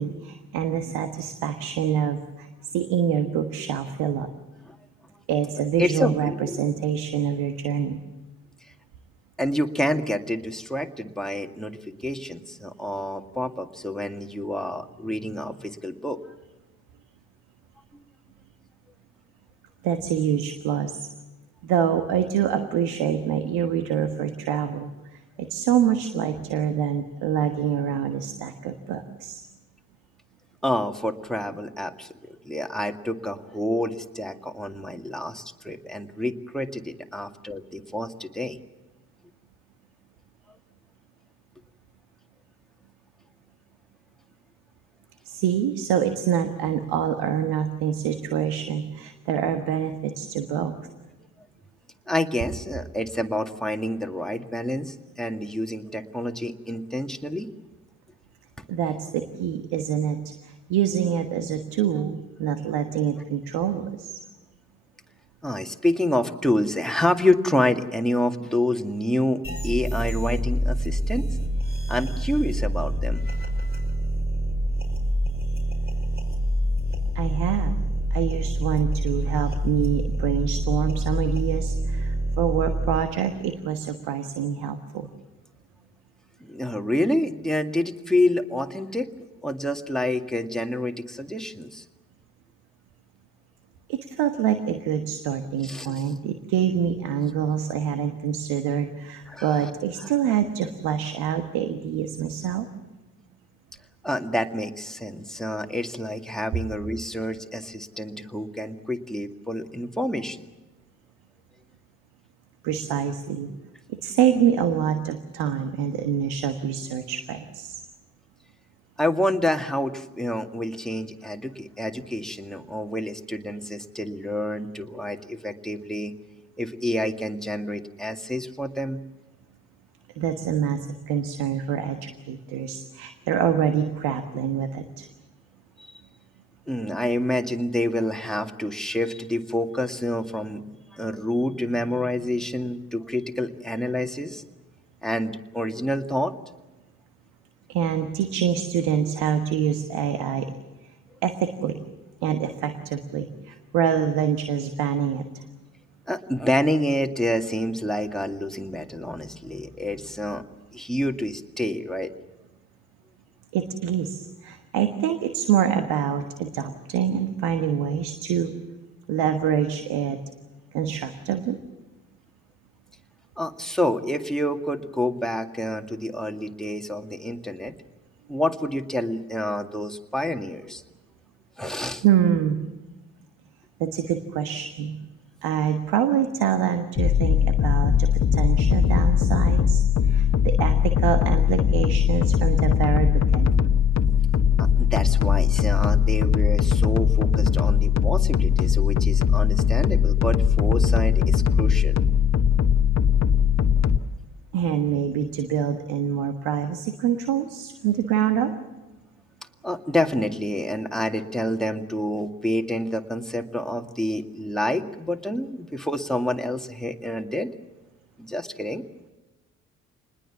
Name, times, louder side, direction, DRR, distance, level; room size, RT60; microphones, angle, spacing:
voice 1, 0.0-4.3 5.3-8.0 19.8-21.1 21.6-24.9 25.4-29.4 45.2-50.7 58.7-64.2 77.1-77.7 78.1-85.1 93.9-102.7 112.6-113.5 113.9-117.8 130.2-135.1 147.7-150.6 151.2-151.8 152.2-155.4 163.5-168.5 169.1-170.2 170.7-171.6 182.0-182.6 183.8-185.0 185.4-193.5 204.5-208.5, right 9 dB, 70° right, 8 dB, 1.5 m, -26 dB
voice 2, 5.8-6.6 9.4-16.2 30.6-38.6 52.1-57.5 65.4-71.2 71.9-73.2 86.4-89.1 89.4-91.8 95.6-96.0 99.3-99.5 104.0-110.5 119.0-126.1 126.6-129.0 136.7-140.6 140.9-144.4 145.0-146.3 156.1-160.4 160.7-162.1 173.4-177.8 178.3-180.8 181.6-182.0 194.6-202.0 209.6-217.5 218.2-218.8, left 1 dB, ahead, 4 dB, 2.1 m, -28 dB
sound 1, 69.4-83.0, right 1 dB, 25° right, 5.7 m, -26 dB
sound 2, 187.0-204.0, left 8 dB, 40° left, 1.1 m, -20 dB
27.0 x 20.5 x 7.3 m, 1.1 s
hypercardioid pair, 50°, 40 cm